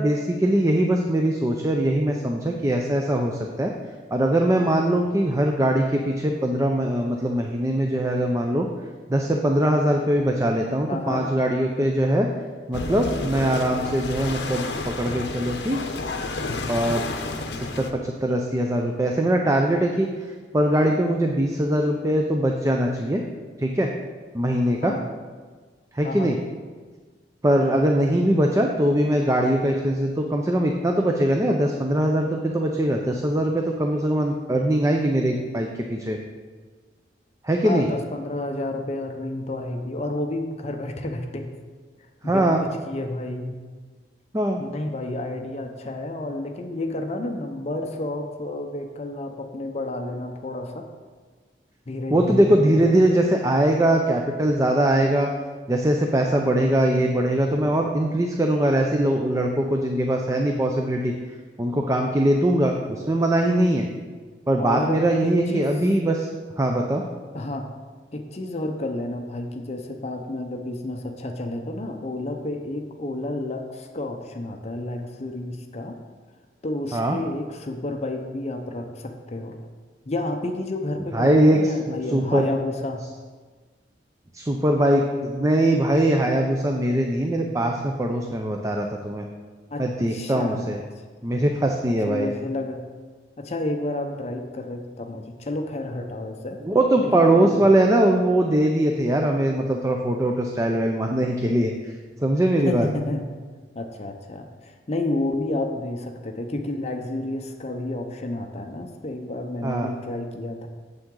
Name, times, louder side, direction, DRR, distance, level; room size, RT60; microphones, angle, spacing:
voice 1, 0.0-3.7 4.1-8.7 9.1-12.3 12.7-15.8 16.7-17.0 17.5-20.1 20.5-23.2 23.6-23.9 24.3-24.9 25.9-26.4 27.4-36.2 37.4-37.9 42.3-42.6 44.3-44.6 52.1-55.3 55.7-61.1 61.6-63.9 64.5-66.3 66.6-67.0 76.9-77.2 81.1-82.5 84.3-89.3 89.8-90.8 91.2-92.3 96.6-101.9 102.2-102.9 109.6-109.9, right 1 dB, 20° right, 2 dB, 0.5 m, -21 dB
voice 2, 10.9-11.3 24.8-25.1 26.0-26.4 37.6-41.5 42.2-43.6 44.6-50.8 51.9-53.2 57.6-57.7 64.5-65.7 67.3-67.7 68.1-76.0 76.6-79.6 80.1-83.0 89.7-90.8 91.9-92.8 93.4-96.6 97.0-97.7 102.7-103.3 103.7-110.7, left 2 dB, 35° left, 5 dB, 0.6 m, -30 dB
sound 1, 12.7-17.9, left 3 dB, 75° left, 0.7 m, -31 dB
8.7 x 7.6 x 3.8 m, 1.5 s
head